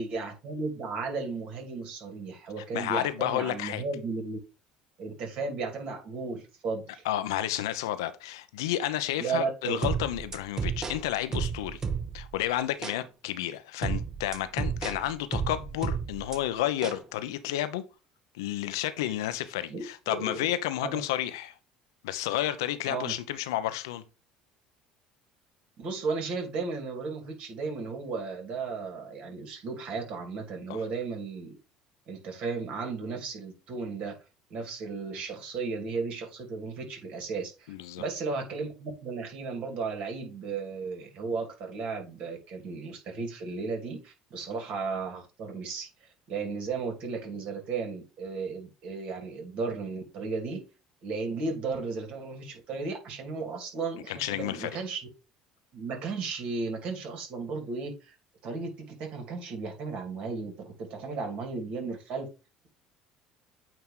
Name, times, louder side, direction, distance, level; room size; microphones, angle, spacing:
voice 1, 0.0-4.4 5.0-7.0 9.2-9.8 19.7-20.4 20.8-21.0 22.9-23.1 25.8-31.6 32.1-34.2 34.5-45.9 46.3-50.6 51.0-55.1 55.7-58.1 58.4-62.3, right 4 dB, 60° right, 2.6 m, -35 dB
voice 2, 2.6-3.8 7.0-11.8 12.1-17.8 18.3-21.5 22.0-24.0 30.7-30.8 37.7-38.0 54.1-54.7, left 13 dB, 85° left, 0.6 m, -31 dB
sound 1, 9.8-12.4 12.8-13.0 13.8-16.4 16.8-17.0, right 6 dB, 25° right, 1.1 m, -32 dB
8.8 x 3.0 x 3.7 m
hypercardioid pair, 75°, 2 cm